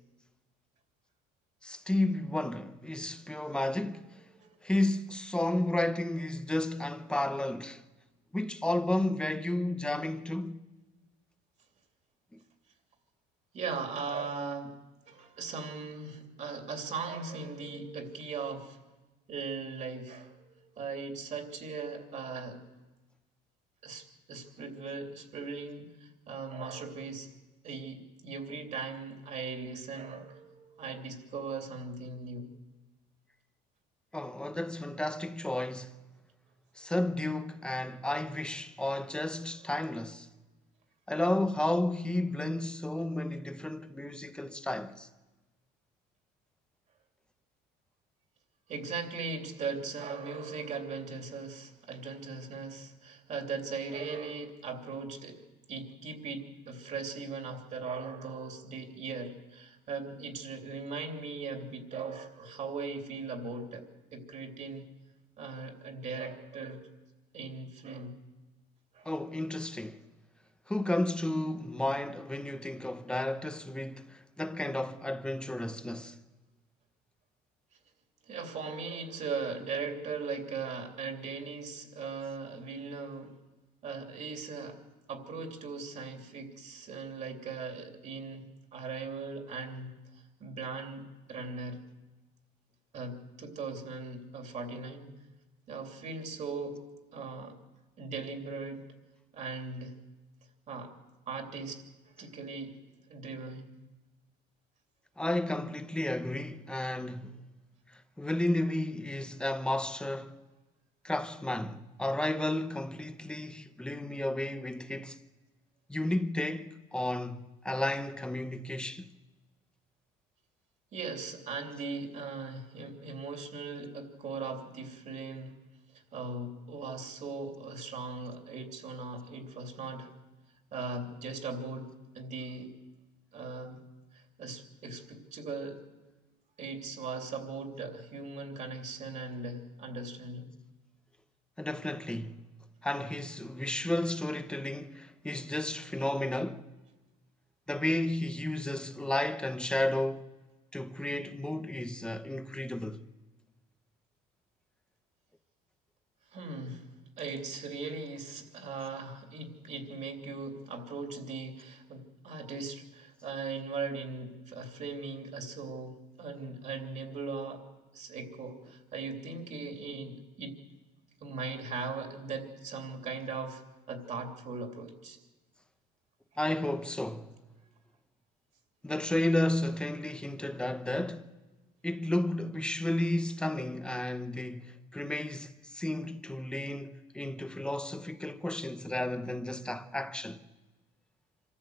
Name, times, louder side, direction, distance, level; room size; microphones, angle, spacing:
voice 1, 1.6-4.0 4.6-7.8 8.3-10.6 12.3-12.4 34.1-36.0 36.8-40.3 41.1-45.1 69.1-70.0 70.7-76.2 105.2-107.3 108.2-110.4 111.0-115.2 115.9-119.1 141.6-142.4 142.8-146.7 147.7-150.3 150.7-153.0 176.4-177.3 178.8-181.3 181.8-190.4, left 1 dB, 5° left, 0.9 m, -32 dB
voice 2, 13.5-14.7 15.1-18.8 19.3-22.6 23.8-27.3 27.6-32.5 48.7-55.4 55.7-63.8 64.1-64.9 65.4-66.9 67.3-68.2 68.9-69.1 78.2-83.3 83.8-84.8 85.1-88.4 88.7-91.8 92.9-95.1 95.7-96.8 97.1-97.6 98.0-98.8 99.3-100.0 100.7-100.9 101.3-101.8 102.2-102.7 103.1-103.7 120.9-125.5 125.9-130.1 130.7-132.7 133.3-133.8 134.1-135.8 136.6-140.5 156.3-156.9 157.2-167.6 167.9-170.6 171.2-173.6 173.9-175.2, right 4 dB, 40° right, 2.9 m, -39 dB
26.0 x 14.5 x 7.8 m
cardioid pair, 145°, 18 cm